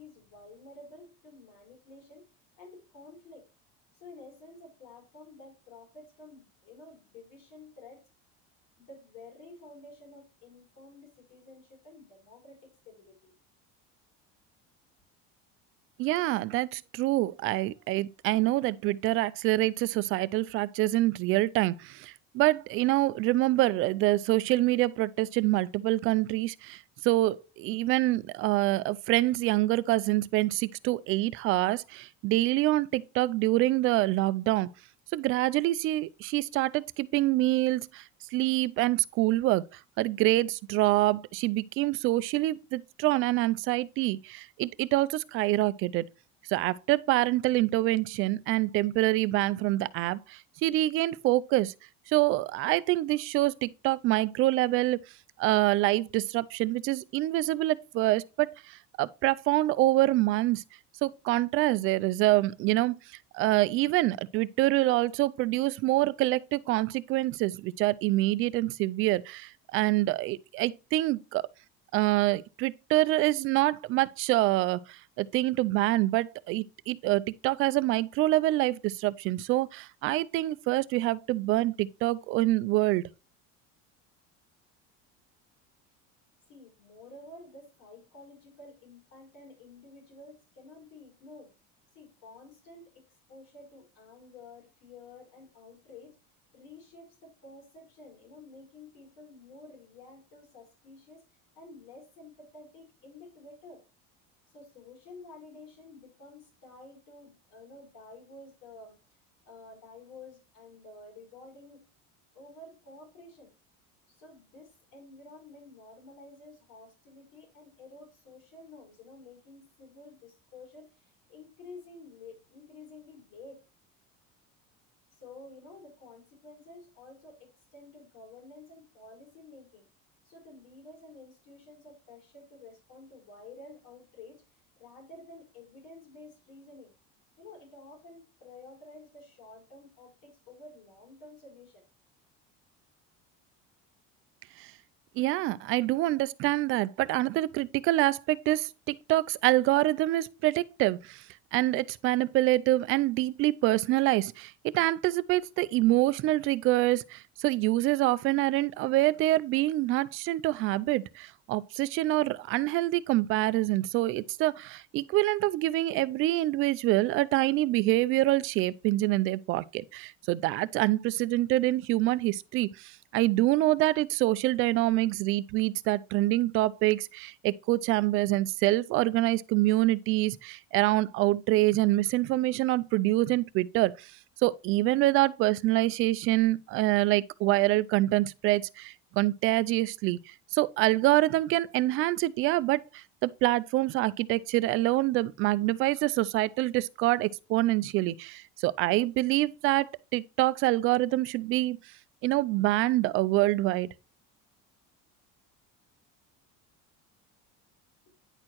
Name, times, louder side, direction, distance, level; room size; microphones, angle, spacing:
voice 1, 0.0-2.2 2.6-3.4 3.9-8.0 8.8-13.3 86.5-91.5 91.9-96.1 96.5-101.2 101.5-103.8 104.5-109.0 109.5-111.8 112.3-113.5 114.1-123.6 125.1-129.9 130.2-136.9 137.4-141.8 208.1-208.2, left 2 dB, 60° left, 4.6 m, -51 dB
voice 2, 16.0-34.7 35.1-38.0 38.3-46.0 46.5-51.7 52.1-55.0 55.4-60.6 61.0-63.0 63.3-71.5 71.9-83.0 144.6-144.7 145.2-151.2 151.5-184.1 184.4-201.8 202.2-203.9, right 17 dB, 45° right, 0.4 m, -26 dB
9.7 x 4.4 x 2.9 m
cardioid pair, 160°, 30 cm